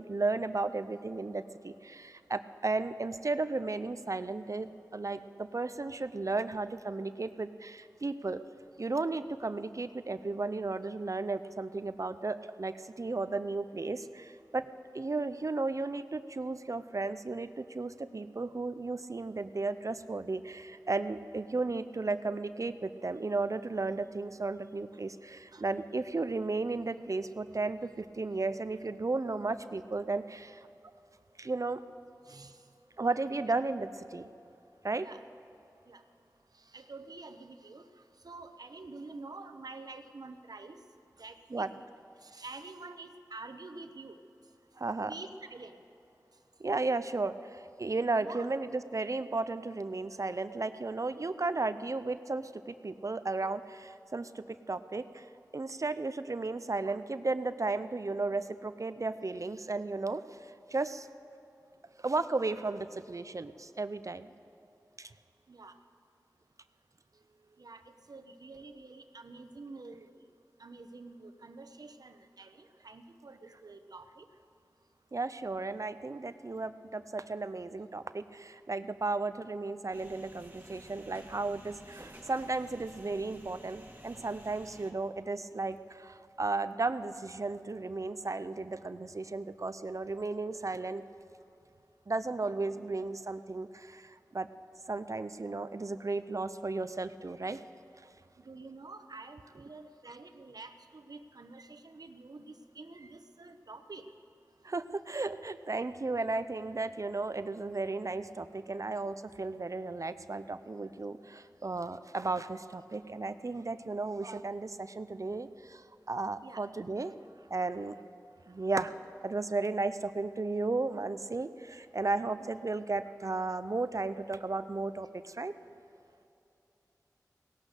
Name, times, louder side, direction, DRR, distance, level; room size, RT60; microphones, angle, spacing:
voice 1, 0.0-8.4 8.8-14.6 14.9-30.6 31.4-31.8 33.0-34.3 34.8-35.1 41.5-41.7 44.8-45.1 46.6-55.3 55.5-61.1 62.0-64.3 65.0-65.1 75.1-91.0 92.1-94.5 94.9-97.6 104.6-117.1 117.5-118.0 118.5-118.9 119.2-125.5, right 3 dB, 55° right, 12 dB, 0.6 m, -34 dB
voice 2, 36.7-37.8 38.2-40.8 41.2-41.8 42.2-44.2 45.0-45.8 48.2-48.5 56.8-57.0 65.5-65.8 67.6-70.1 70.6-74.2 92.8-92.9 98.4-104.0 116.4-116.6 117.0-117.1 122.4-122.5, right 3 dB, 75° right, 8 dB, 1.0 m, -48 dB
sound 1, 79.9-84.9, right 1 dB, 25° right, 2.2 m, -52 dB
18.0 x 11.5 x 6.6 m, 2.8 s
wide cardioid pair, 55°, 7 cm